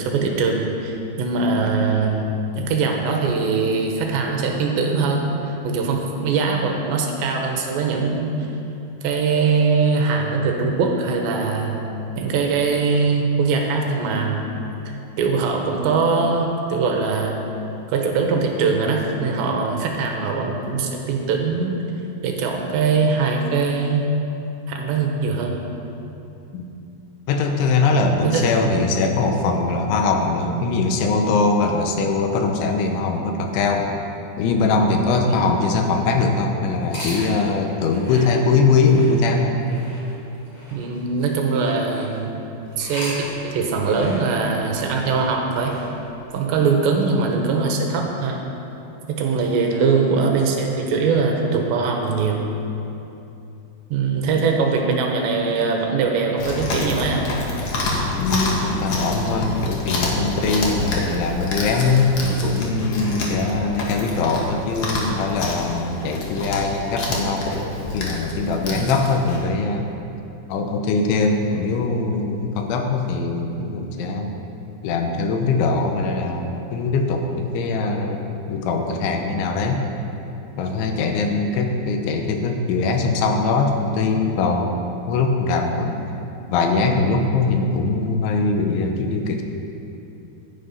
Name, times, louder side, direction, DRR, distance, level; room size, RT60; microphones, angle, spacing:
voice 1, 0.0-2.3 2.6-8.3 9.0-11.8 12.2-14.5 14.9-17.4 17.9-21.7 22.2-24.1 24.7-25.6 27.8-27.9 28.2-28.5 35.2-35.5 40.7-42.3 42.8-45.8 46.3-48.4 49.1-52.4 53.9-57.3 68.7-69.0, right 4 dB, 75° right, 2 dB, 3.3 m, -22 dB
voice 2, 27.3-33.9 34.4-39.6 58.2-67.5 67.8-69.8 70.5-74.3 74.8-78.2 78.5-79.8 80.4-86.0 86.5-89.4, left 3 dB, 80° left, 3 dB, 3.4 m, -21 dB
sound 1, 36.8-42.2 42.7-46.7, equal, 30° left, 3.7 m, -38 dB
Chewing mastication, 56.4-69.4, left 2 dB, 55° left, 1.8 m, -27 dB
15.0 x 10.0 x 5.5 m, 2.9 s
omnidirectional pair, 5.4 m